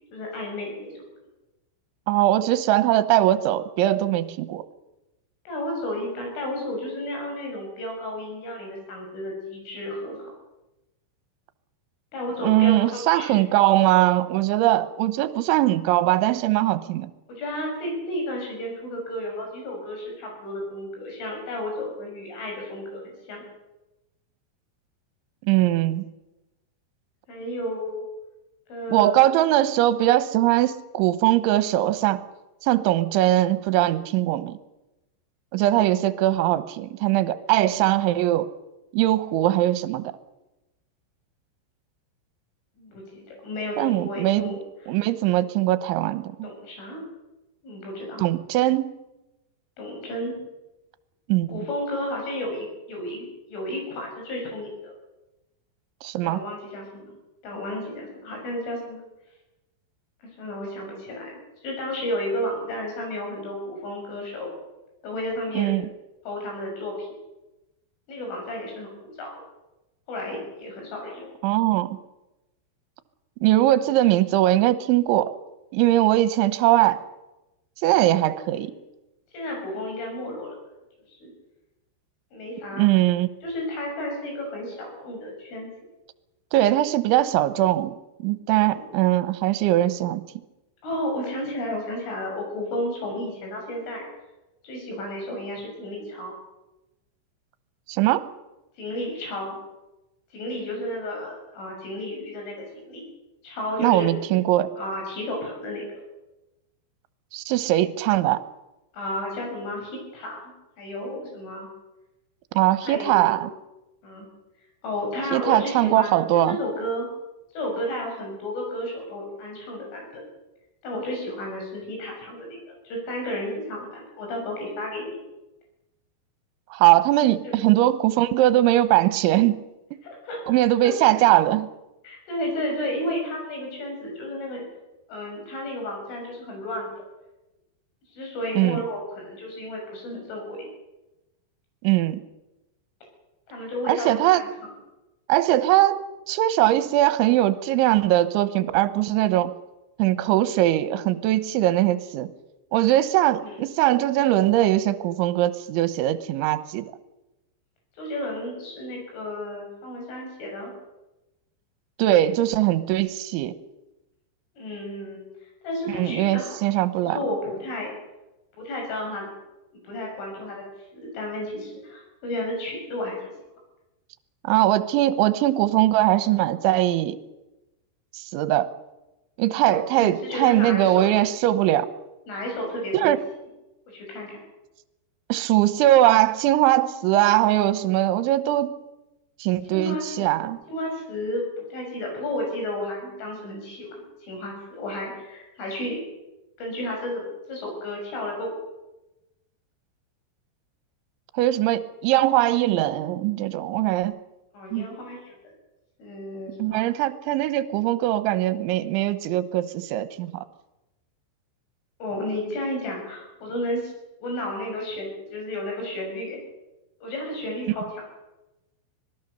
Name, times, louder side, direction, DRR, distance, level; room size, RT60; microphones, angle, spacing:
voice 1, 0.1-0.9 5.5-10.3 12.1-13.4 17.3-23.0 23.3-23.5 27.3-28.1 28.7-29.2 35.7-35.9 42.8-44.6 46.4-47.0 47.6-48.2 49.8-50.4 51.5-54.9 56.2-57.2 57.4-59.0 60.4-64.5 65.0-65.8 66.3-67.1 68.1-69.3 70.1-71.3 78.5-78.7 79.3-80.6 81.2-81.3 82.3-82.9 83.4-85.7 88.6-88.8 90.8-94.1 94.6-96.3 98.8-99.6 100.3-103.1 103.4-104.1 104.8-105.9 108.9-111.7 112.8-113.5 114.0-114.3 114.8-117.1 117.5-120.3 120.8-125.2 127.4-127.5 130.0-130.4 130.8-131.3 132.0-134.7 135.1-136.9 138.1-140.7 143.5-144.7 153.4-153.7 158.0-160.7 164.6-165.3 165.6-166.6 167.0-167.9 168.6-169.3 169.8-170.7 170.9-173.3 179.6-181.1 182.3-183.1 183.9-184.4 189.7-190.3 190.7-196.0 196.6-198.6 204.5-205.4 206.0-206.8 212.0-213.9 214.2-216.4 217.0-217.9, left 1 dB, 75° left, 1 dB, 9.1 m, -32 dB
voice 2, 2.1-4.6 12.4-17.1 25.4-26.0 28.9-32.2 32.6-34.6 35.5-38.5 38.9-40.1 43.8-44.5 44.9-46.5 48.2-48.9 51.3-51.6 56.0-56.4 65.5-65.9 71.4-72.0 73.4-75.3 75.7-77.0 77.8-78.7 82.7-83.3 86.5-90.2 97.9-98.3 103.8-104.7 107.3-108.4 112.6-113.5 115.3-116.6 126.7-129.6 130.5-131.7 138.5-138.8 141.8-142.2 143.9-144.4 145.3-146.0 146.3-149.5 150.0-152.3 152.7-156.9 162.0-163.5 165.9-167.2 174.4-177.2 178.1-178.7 179.4-181.9 183.0-183.2 185.3-188.8 189.4-190.6 201.3-204.2 204.7-204.9 206.6-210.4, right 15 dB, 80° right, 13 dB, 3.2 m, -21 dB
25.5 x 19.0 x 6.8 m, 0.98 s
omnidirectional pair, 5.7 m